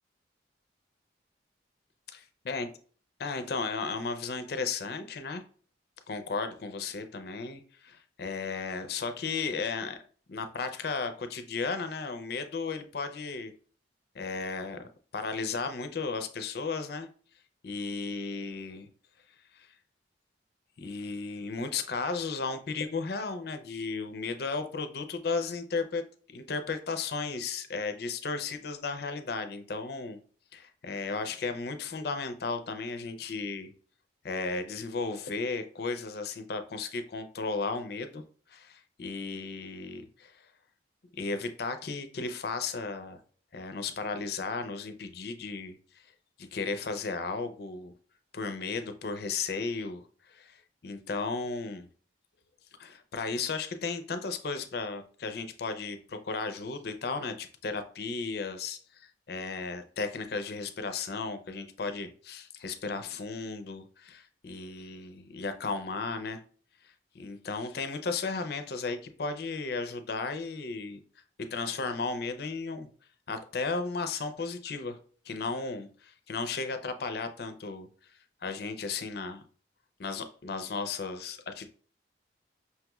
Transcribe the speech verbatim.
É, ent- é, então, é é uma visão interessante, né? Concordo com você também. É, só que é, na prática cotidiana, né, o medo ele pode é, paralisar muito as pessoas, né? E, e em muitos casos há um perigo real, né? De, o medo é o produto das interpre- interpretações é, distorcidas da realidade. Então, é, eu acho que é muito fundamental também a gente é, desenvolver coisas assim para conseguir controlar o medo e, e evitar que, que ele faça é, nos paralisar, nos impedir de, de querer fazer algo por medo, por receio. Então, para isso, eu acho que tem tantas coisas para que a gente pode procurar ajuda e tal, né? Tipo terapias, é, técnicas de respiração, que a gente pode respirar fundo e, e acalmar, né? Então, tem muitas ferramentas aí que pode ajudar e, e transformar o medo em um- até uma ação positiva, que não que não chega a atrapalhar tanto a gente assim na, nas, nas nossas atitudes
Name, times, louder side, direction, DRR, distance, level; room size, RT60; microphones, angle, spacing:
voice 1, 3.2-5.4 6.1-10.0 10.3-13.5 14.1-14.8 15.1-17.1 17.6-18.9 19.5-19.7 20.8-26.0 26.3-30.2 30.5-33.7 34.2-38.2 38.5-40.5 41.1-43.2 43.5-46.0 46.4-47.9 48.3-51.9 52.8-66.4 66.8-71.0 71.4-72.9 73.3-75.0 75.3-77.9 78.4-79.4 80.0-81.7, left 4 dB, 55° left, 8 dB, 0.5 m, -35 dB
5.6 x 2.9 x 2.3 m, 0.43 s
head